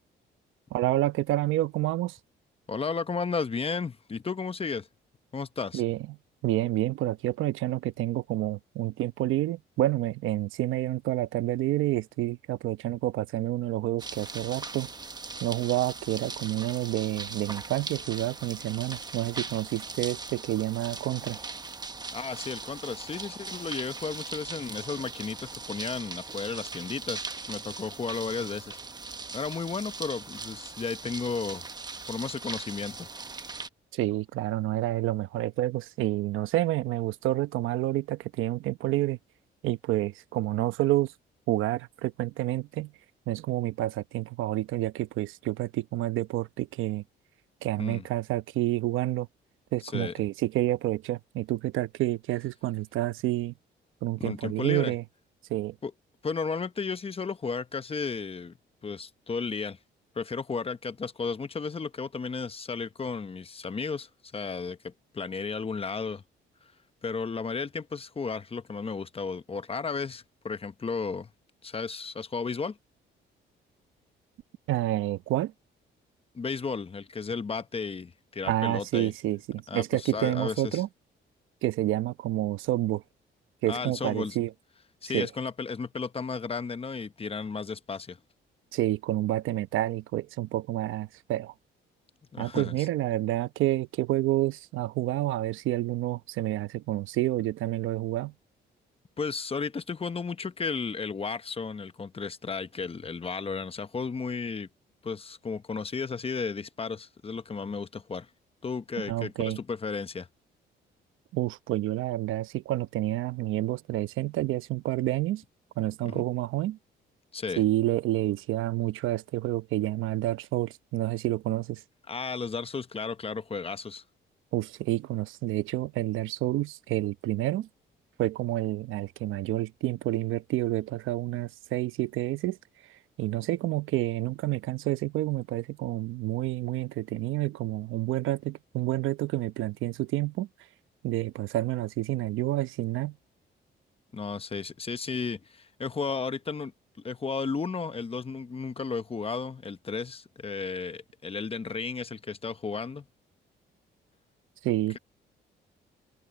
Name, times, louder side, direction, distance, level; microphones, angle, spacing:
voice 1, 0.7-2.2 5.7-6.2 6.4-14.9 15.4-21.4 33.9-39.2 39.6-41.1 41.5-42.9 43.3-47.0 47.6-49.3 49.7-53.5 54.0-55.0 55.5-55.8 74.7-75.5 78.4-80.9 81.6-83.0 83.6-84.5 85.1-85.3 88.7-91.5 92.4-98.3 109.1-109.6 111.3-115.4 115.8-116.8 117.6-121.8 124.5-127.7 128.2-132.6 132.9-140.5 141.0-143.2 154.6-155.0, right 15 dB, 90° right, 1.0 m, -29 dB
voice 2, 2.7-4.9 5.3-5.8 22.1-28.8 29.3-31.7 32.1-33.1 47.7-48.0 49.8-50.1 54.2-54.9 55.8-55.9 56.2-58.5 58.8-59.8 60.1-66.2 67.0-71.3 71.6-72.8 76.3-79.1 79.7-80.8 83.7-84.4 85.0-88.2 92.3-92.7 99.2-104.7 105.0-108.3 108.6-110.3 116.1-116.2 117.3-117.6 122.1-124.0 144.1-146.7 147.0-153.1, left 5 dB, 30° left, 1.0 m, -34 dB
sound 1, 14.0-33.7, right 3 dB, 20° right, 1.0 m, -40 dB
cardioid pair, 90°, 20 cm